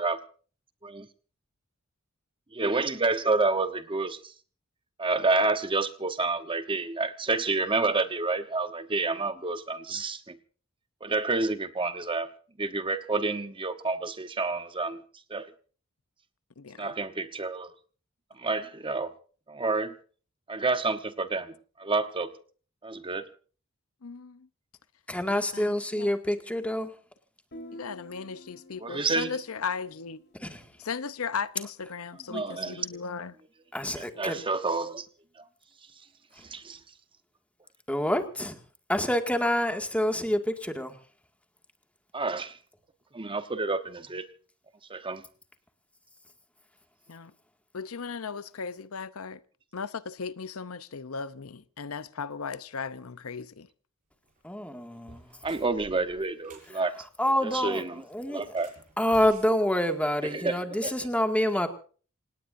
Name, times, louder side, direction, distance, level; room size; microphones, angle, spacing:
voice 1, 2.6-4.2 5.0-10.4 11.0-12.3 12.6-15.0 15.3-15.5 16.8-17.7 18.4-19.1 19.5-19.9 20.5-21.5 21.8-22.3 22.8-23.2 28.8-29.3 32.3-33.0 34.0-35.1 36.4-36.8 42.1-42.6 43.1-44.3 44.9-45.2 55.4-56.9 57.4-58.0 58.3-58.7 60.2-60.9, right 3 dB, 25° right, 1.1 m, -29 dB
voice 2, 16.6-16.9 24.0-24.5 25.3-26.1 27.7-30.2 30.8-33.4 47.1-47.3 47.7-49.4 49.7-53.7, left 5 dB, 75° left, 0.8 m, -37 dB
voice 3, 25.1-26.9 30.4-30.6 33.7-34.4 37.9-38.6 38.9-40.9 54.4-55.2 57.2-58.5 59.0-61.7, left 1 dB, 5° left, 2.1 m, -27 dB
Guitar, 27.5-31.1, equal, 55° left, 5.6 m, -50 dB
sound 1, 54.1-54.4 54.9-56.8 58.4-60.5, right 1 dB, 40° right, 7.7 m, -52 dB
27.5 x 18.0 x 2.7 m
head